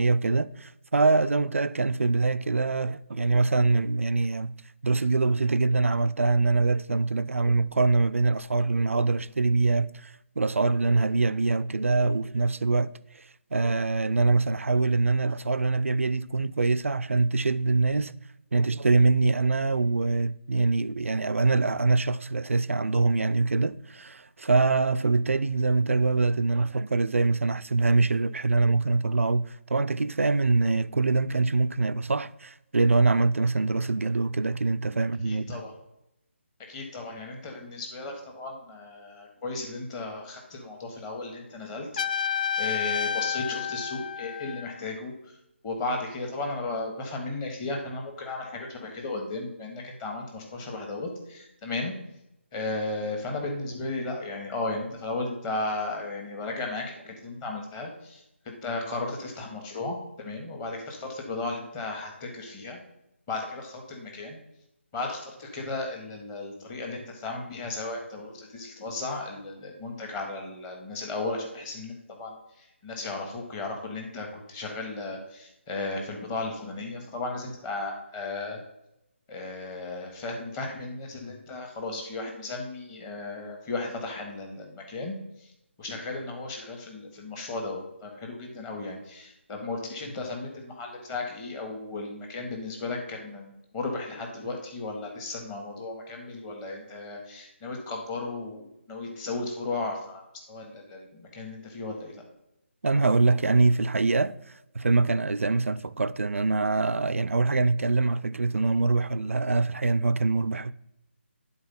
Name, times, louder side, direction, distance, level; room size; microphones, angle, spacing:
voice 1, 0.0-4.5 4.8-12.9 13.5-18.1 18.5-29.4 29.7-35.5 102.8-104.4 104.7-110.7, right 3 dB, 85° right, 0.4 m, -24 dB
voice 2, 35.2-35.7 36.7-41.9 42.2-42.3 42.6-45.3 45.6-51.9 52.5-62.8 63.3-64.4 64.9-78.6 79.3-85.5 85.8-100.2 100.5-102.2, left 2 dB, 15° left, 1.4 m, -35 dB
Trumpet, 42.0-44.8, left 8 dB, 40° left, 0.3 m, -30 dB
9.7 x 4.1 x 5.4 m
figure-of-eight pair, 155°, 7 cm